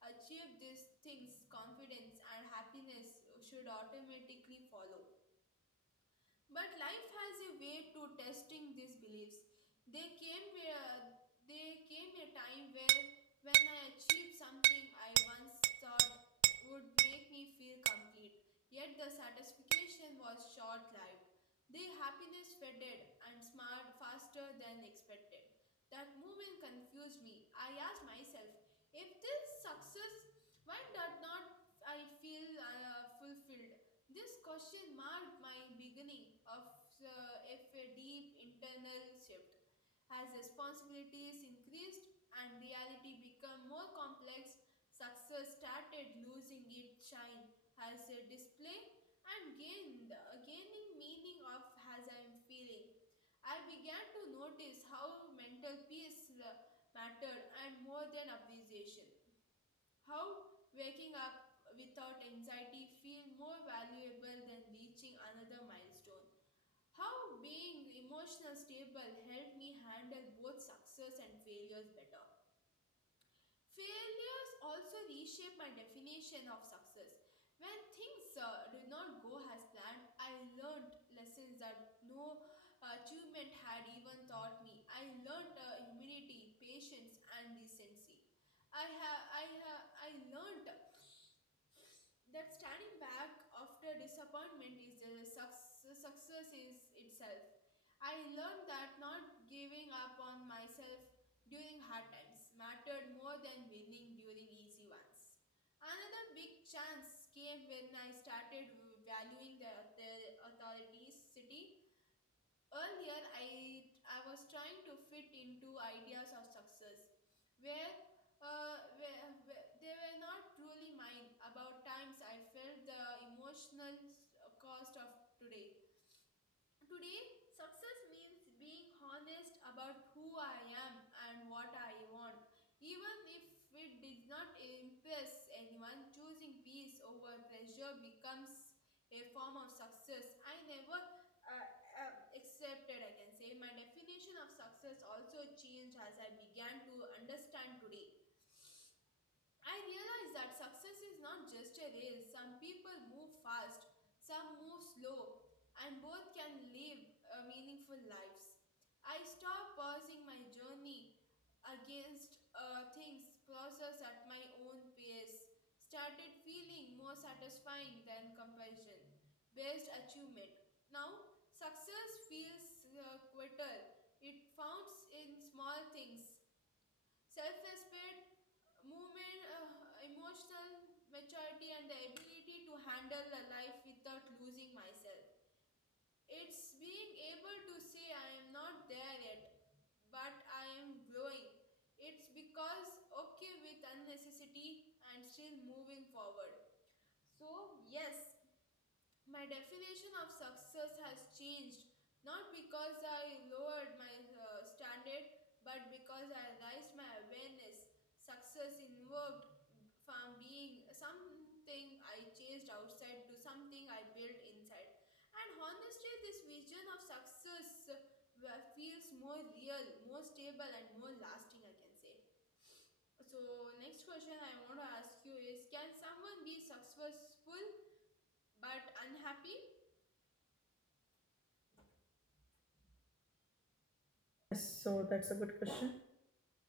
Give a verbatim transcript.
achieve these things, confidence and happiness should automatically follow. But life has a way to testing these beliefs. They came where they came a time where when I achieved something I once thought would make me feel complete. Yet the satisfaction was short-lived. The happiness faded and smart faster than expected. That moment confused me. I asked myself, if this success, why did not I feel uh, fulfilled? This question marked my beginning of, uh, of a deep internal shift. As responsibilities increased and reality became more complex, success started losing its shine as a display and gained, uh, gaining meaning of as I am feeling. I began to notice how mental peace uh, mattered and more than appreciation. How waking up without anxiety feel more valuable than reaching another milestone. How being emotional stable helped me handle both success and failures better. Failures also reshape my definition of success. When things uh, did not go as planned, I learned lessons that no uh, achievement had even taught me. I learned uh, humility, patience, and decency. I have, I have, I learned that standing back after disappointment is a suc- success is itself. I learned that not giving up on myself during hard times mattered more than winning during easy ones. Another big chance came when I started valuing the author- authorities' city. Earlier, I, I was trying to fit into ideas of success where, uh, where, where they were not truly mine. About times I felt the emotional cost of today. Today, success means being honest about who I am and what I want. Even if it did not impress anyone, choosing peace over pleasure becomes a form of success. I never uh, uh, accepted, I can say. My definition of success also changed as I began to understand today. I realize that success is not just a race. Some people move fast, some move slow, and both can live uh, meaningful lives. I stop pausing my journey against uh, things, process at my own pace, started feeling more satisfying than comparison based achievement. Now, success feels uh, quitter. It founds in small things self-respect, movement, uh, emotional maturity, and the ability to handle a life without losing myself. It's being able to say I am not there yet, but I am growing. It's because okay with unnecessity and still moving forward. So, yes, my definition of success has changed not because I lowered my uh, standard but because I raised my awareness. Success involved from being something I chased outside to something I built inside. And honestly, this vision of success uh, feels more real, more stable, and more lasting, I can say. So, next question I want to ask you is, can someone be successful but unhappy? Yes, so that's a good question.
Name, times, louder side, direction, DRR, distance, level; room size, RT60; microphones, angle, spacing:
voice 1, 0.0-5.0 6.5-11.1 11.4-13.1 13.4-15.5 15.8-16.1 16.6-18.3 18.7-21.2 21.7-25.4 25.9-28.5 28.9-31.5 31.8-33.7 34.1-39.4 40.1-42.0 42.3-44.5 45.0-47.4 47.8-48.9 49.2-52.9 53.4-59.1 60.0-60.4 60.7-61.4 61.6-66.3 66.9-72.3 73.7-88.2 88.5-91.3 91.7-97.4 97.8-101.0 101.5-105.1 105.8-107.1 107.3-111.7 112.7-117.0 117.6-118.0 118.4-125.1 125.4-125.7 126.1-126.2 126.9-127.3 127.6-133.4 133.7-138.5 139.1-148.1 148.5-148.9 149.6-153.8 154.3-155.3 155.7-158.5 159.0-161.0 161.6-165.4 165.9-170.5 170.9-171.2 171.5-173.8 174.2-176.2 177.3-178.2 178.7-185.2 186.3-189.5 190.0-191.5 192.0-196.5 197.4-198.2 199.3-201.8 202.2-205.3 205.6-207.8 208.2-209.4 209.7-218.0 218.4-222.2 222.6-222.9 223.2-227.7 228.6-229.6 231.7-231.9, left 1 dB, 25° left, 1 dB, 2.0 m, -53 dB
Banging to glass, 12.9-13.1 13.5-13.8 14.1-14.3 14.6-14.9 15.2-15.3 15.6-16.1 16.4-16.6 17.0-17.2 17.9-18.0 19.7-19.9, right 15 dB, 85° right, 0.3 m, -32 dB
voice 2, 234.5-236.0, equal, 5° left, 3 dB, 0.6 m, -41 dB
18.0 x 6.0 x 5.1 m, 0.82 s
head